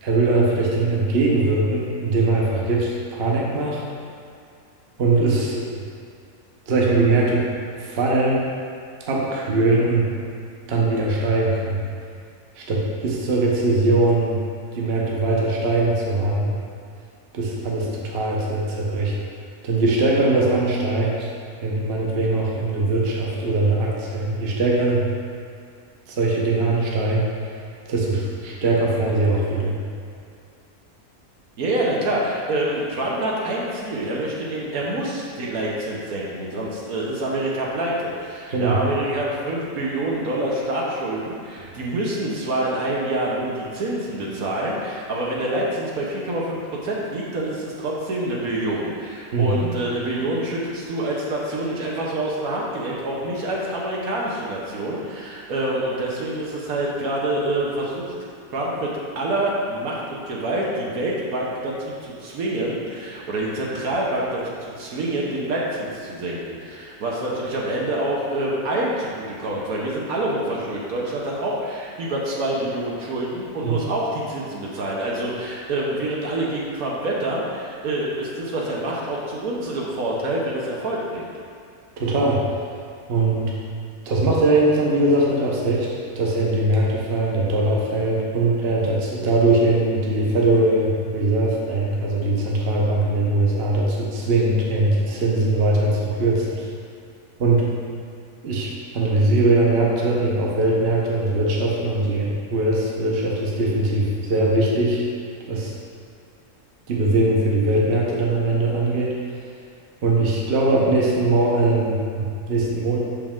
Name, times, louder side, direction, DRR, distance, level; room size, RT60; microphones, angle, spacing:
voice 1, 0.0-3.8 5.0-5.6 6.7-7.5 7.8-8.5 9.1-10.1 10.7-11.8 12.6-14.4 14.7-16.5 17.3-19.1 19.6-21.3 21.6-25.1 26.1-27.3 27.9-29.7 38.5-38.8 44.3-44.4 49.3-49.8 73.6-73.8 82.0-82.4 83.1-83.5 84.0-85.9 86.1-96.7 97.4-97.7 98.4-105.0 105.5-105.7 106.9-109.2 110.0-113.0, right 2 dB, 45° right, -3 dB, 1.0 m, -21 dB
voice 2, 31.6-58.1 58.5-81.3, right 1 dB, 70° right, -4 dB, 1.4 m, -26 dB
6.1 x 5.3 x 3.6 m, 2.3 s
omnidirectional pair, 1.6 m